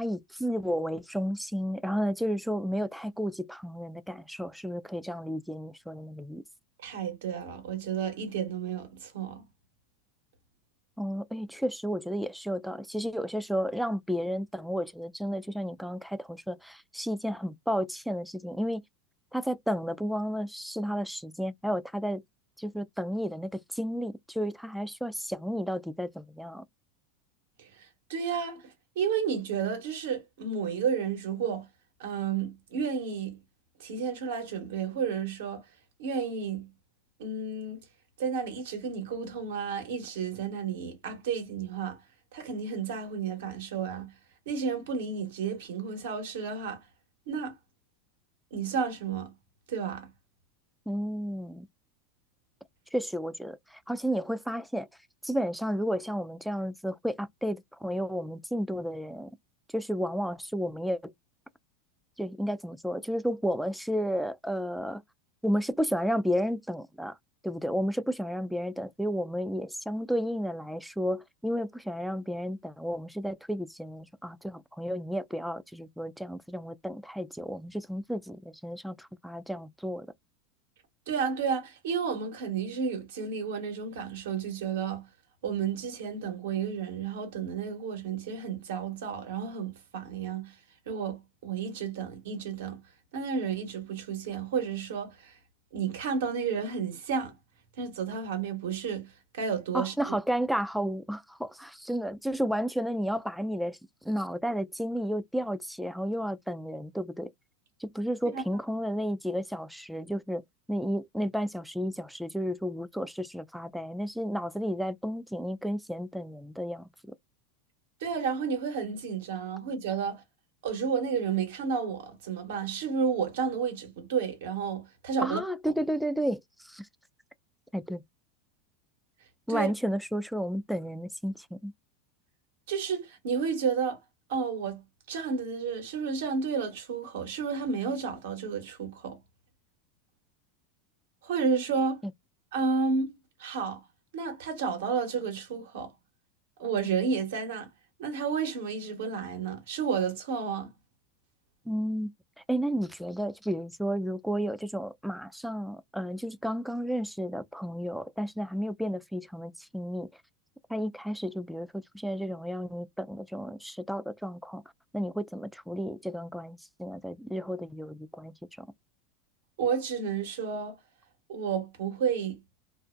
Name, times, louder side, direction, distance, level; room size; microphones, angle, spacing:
voice 1, 0.0-6.4 11.0-18.8 19.3-22.2 22.6-26.6 50.9-51.7 52.9-54.9 55.2-59.3 59.7-61.1 62.2-65.0 65.4-67.2 67.4-80.1 99.7-103.8 104.1-107.3 107.8-110.4 110.7-116.9 125.2-126.9 127.7-128.0 129.5-131.7 142.0-142.1 151.7-152.1 152.5-160.1 160.7-164.6 164.9-168.7, equal, ahead, 0.3 m, -32 dB
voice 2, 6.8-9.4 27.6-31.7 32.0-33.4 33.8-35.6 36.0-36.7 37.2-37.8 38.2-42.0 42.3-44.1 44.5-46.8 47.3-47.6 48.5-49.3 49.7-50.1 81.1-85.1 85.4-90.5 90.9-92.8 93.1-95.3 95.7-97.4 97.8-99.9 108.3-108.4 118.0-120.2 120.6-125.4 129.5-129.7 132.7-134.0 134.3-134.8 135.1-139.2 141.2-142.0 142.5-143.8 144.1-145.9 146.6-147.7 148.0-150.7 169.6-170.8 171.3-172.4, right 6 dB, 80° right, 1.1 m, -31 dB
2.6 x 2.0 x 2.3 m
hypercardioid pair, 110°, 0 cm